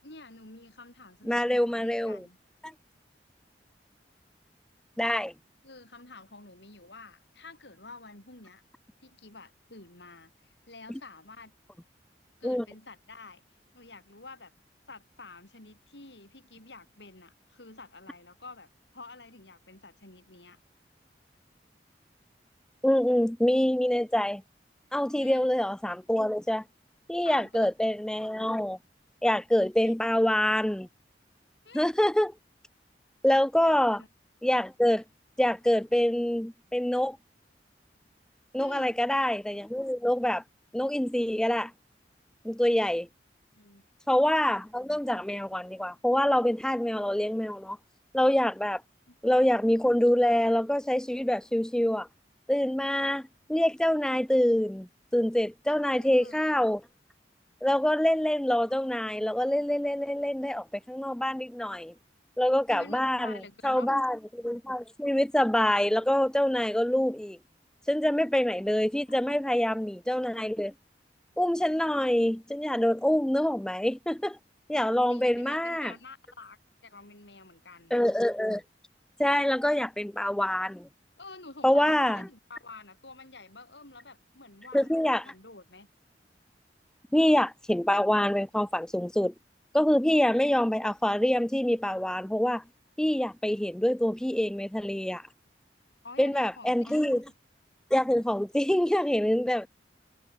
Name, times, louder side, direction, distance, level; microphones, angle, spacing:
voice 1, 0.0-2.4 5.6-8.6 9.0-11.5 12.4-13.4 13.7-14.5 14.9-20.6 25.2-25.4 27.2-27.7 29.8-29.9 31.6-31.9 33.6-34.1 38.5-39.0 43.5-43.8 49.1-49.2 55.7-56.4 62.7-63.9 69.3-69.4 75.1-76.6 76.8-78.0 81.2-85.9 96.0-97.2, left 3 dB, 80° left, 5.1 m, -48 dB
voice 2, 1.2-2.3 2.6-2.7 5.0-5.3 10.9-11.0 12.4-12.6 22.8-24.4 24.9-26.6 27.1-28.8 29.2-30.9 31.7-32.3 33.2-34.0 34.4-35.0 35.4-37.2 38.5-40.4 40.7-41.7 42.4-43.1 44.1-47.8 48.1-48.8 49.2-52.1 52.5-56.8 57.6-61.9 62.4-67.4 67.9-70.7 71.4-74.4 74.7-75.9 77.9-78.6 79.2-80.9 81.6-82.2 84.7-85.3 87.1-89.3 89.7-92.6 93.0-95.2 96.2-97.2 97.9-99.7, left 1 dB, 5° left, 0.3 m, -26 dB
head